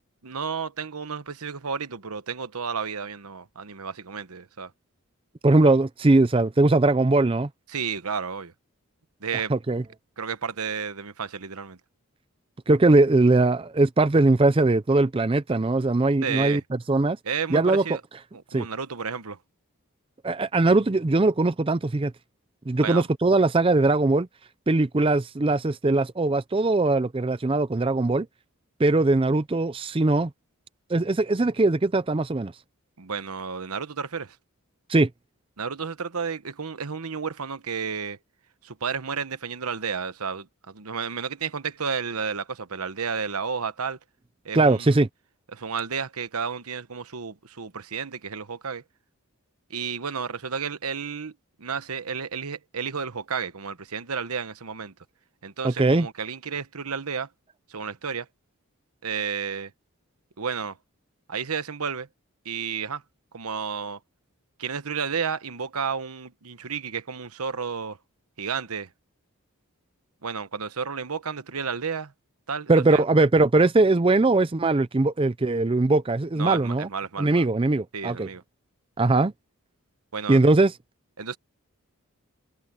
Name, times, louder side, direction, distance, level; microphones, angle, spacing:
voice 1, 0.2-4.7 7.7-8.5 9.2-9.5 10.2-11.8 16.2-16.6 17.2-18.0 18.3-19.4 22.8-23.1 33.0-34.4 35.6-38.2 38.6-44.0 44.4-45.0 45.5-48.8 49.7-51.3 51.6-54.9 55.4-57.3 57.7-58.3 59.0-59.7 60.4-60.8 61.3-62.1 62.4-63.0 63.3-64.0 64.6-68.0 68.4-68.9 70.2-72.1 72.5-73.0 76.4-77.5 77.9-78.4 80.1-80.4 81.2-81.4, right 6 dB, 85° right, 1.1 m, -32 dB
voice 2, 5.4-7.5 9.5-9.8 12.7-16.6 16.9-17.2 17.5-17.8 18.5-18.6 20.2-22.1 22.7-24.3 24.7-28.3 28.8-30.3 30.9-32.5 34.9-35.1 44.5-45.1 55.6-56.1 72.7-76.9 77.2-78.3 79.0-79.3 80.3-80.7, right 2 dB, 25° right, 0.4 m, -20 dB
head